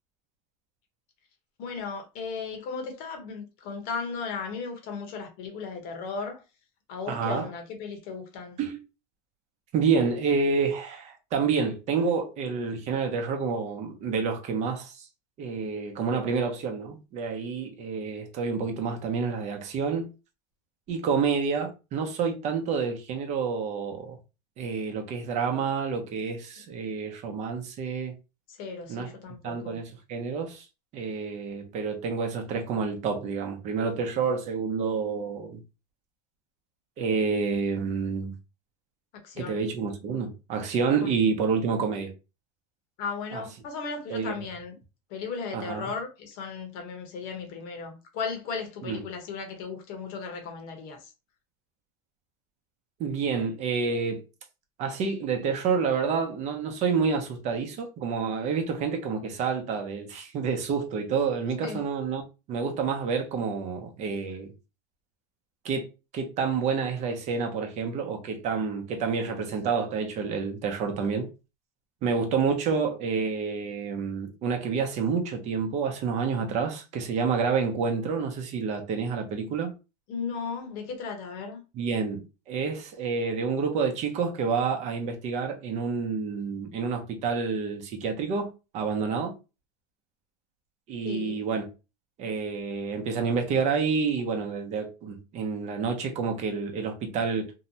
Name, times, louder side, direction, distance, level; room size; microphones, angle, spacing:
voice 1, 1.6-6.4 6.9-8.6 28.5-29.8 39.2-39.7 41.0-41.1 43.0-44.8 45.1-51.1 61.6-61.8 80.1-81.6 91.0-91.4, left 5 dB, 60° left, 0.9 m, -36 dB
voice 2, 7.1-7.5 8.6-8.8 9.7-15.1 15.4-20.1 20.9-24.2 24.6-28.1 28.9-29.1 29.4-30.7 30.9-35.6 37.0-38.3 39.4-42.1 43.3-43.4 44.1-44.4 45.5-45.9 48.9-49.0 53.0-54.2 54.8-62.2 62.5-64.5 65.6-65.9 66.1-71.3 72.0-79.7 81.7-88.5 88.7-89.3 90.9-91.7 92.2-97.5, right 5 dB, 40° right, 0.6 m, -28 dB
2.7 x 2.1 x 2.7 m
supercardioid pair, 135°, 18 cm